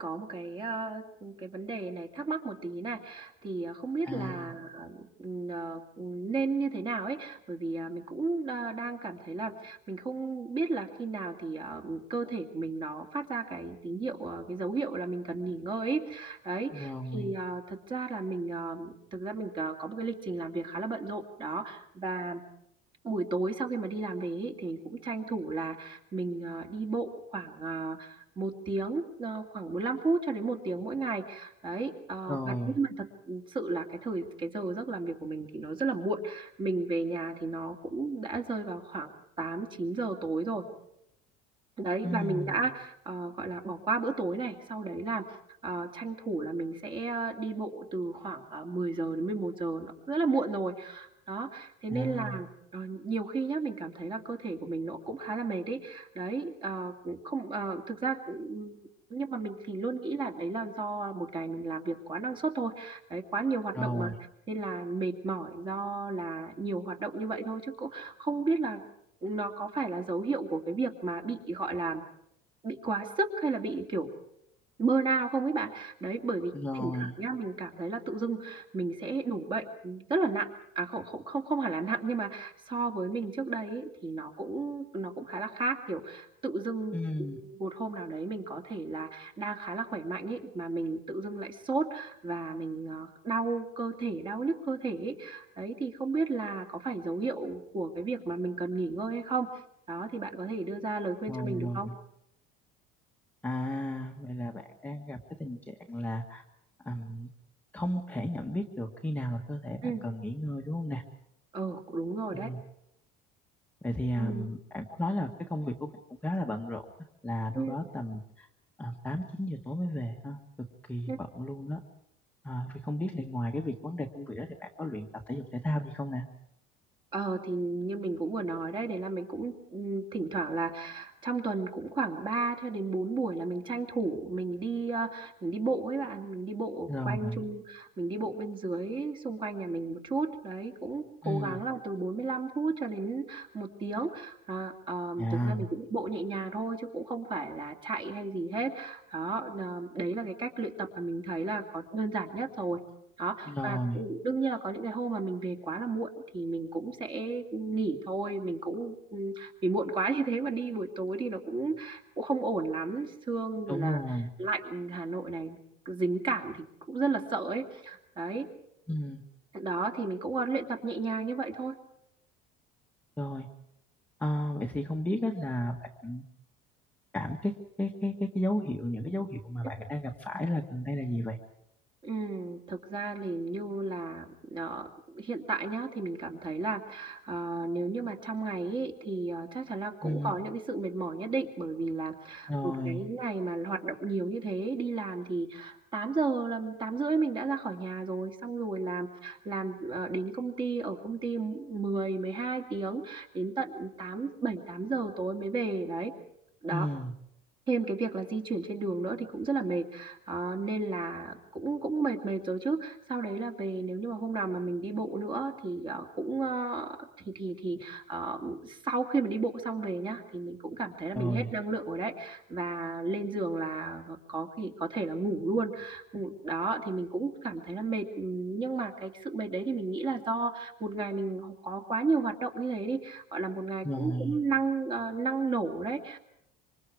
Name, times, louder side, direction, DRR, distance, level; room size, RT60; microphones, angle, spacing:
voice 1, 0.0-22.4 23.0-39.1 39.4-40.7 41.8-45.3 45.6-58.8 59.1-64.1 64.5-68.8 69.2-72.0 72.6-74.1 74.8-80.5 80.7-99.6 99.9-101.9 109.8-110.0 111.5-112.5 114.2-114.4 117.5-117.9 121.1-121.2 127.1-152.8 153.2-164.0 164.4-165.6 165.9-168.5 169.5-171.8 182.0-206.1 206.6-206.9 207.7-236.2, right 3 dB, 25° right, 4 dB, 2.6 m, -33 dB
voice 2, 4.0-4.5 16.7-17.3 32.3-32.8 42.0-42.7 51.9-52.4 63.7-64.1 76.5-77.2 86.9-87.4 101.3-101.9 103.4-106.4 106.8-107.3 107.7-111.0 112.3-112.6 113.8-115.9 116.2-116.8 117.2-118.5 118.8-120.4 120.9-121.8 122.4-126.2 136.9-137.4 141.2-141.6 145.2-145.6 153.5-154.0 163.7-164.3 168.9-169.2 173.2-173.5 174.2-176.2 177.1-181.4 190.0-190.4 192.5-193.0 206.7-207.1 221.1-221.5 233.8-234.4, equal, 5° left, 2 dB, 1.5 m, -33 dB
26.5 x 26.0 x 4.8 m, 0.77 s
cardioid pair, 165°, 21 cm